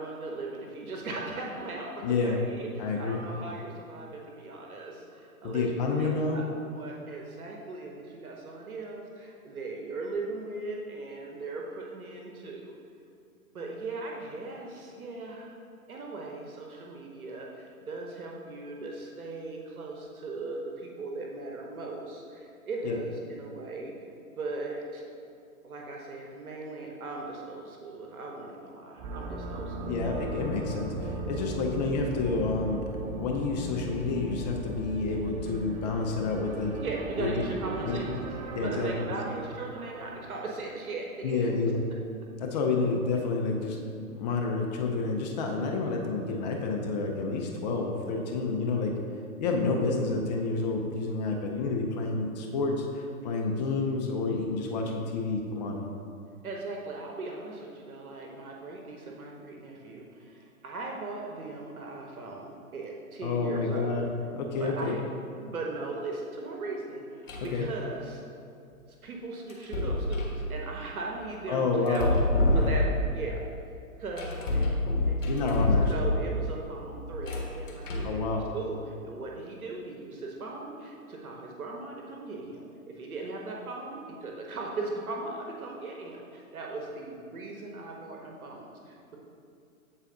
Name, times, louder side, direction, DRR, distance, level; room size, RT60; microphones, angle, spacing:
voice 1, 0.0-12.8 13.5-15.6 15.9-23.9 24.3-25.1 25.6-30.0 36.8-41.7 42.7-42.8 56.4-64.0 64.5-65.0 65.4-68.2 69.0-72.2 72.5-73.4 74.0-74.6 75.0-89.2, right 3 dB, 80° right, 0 dB, 1.0 m, -38 dB
voice 2, 2.0-2.4 2.8-3.2 5.4-6.5 22.8-23.0 29.9-32.9 33.2-36.8 37.2-37.3 37.9-38.0 38.5-39.2 41.2-41.8 42.4-43.8 44.1-49.0 49.4-55.8 63.2-64.1 64.3-65.0 67.4-67.7 71.5-72.2 72.5-72.7 75.3-76.1 78.0-78.5, left 3 dB, 30° left, 1 dB, 0.5 m, -29 dB
sound 1, 29.0-40.9, right 2 dB, 30° right, 0.4 m, -38 dB
sound 2, 67.3-67.6 69.5-70.4 71.9-73.2 74.2-76.4 77.1-78.2, left 2 dB, 60° left, 1.5 m, -27 dB
8.1 x 4.1 x 3.8 m, 2.5 s
figure-of-eight pair, 120°, 43 cm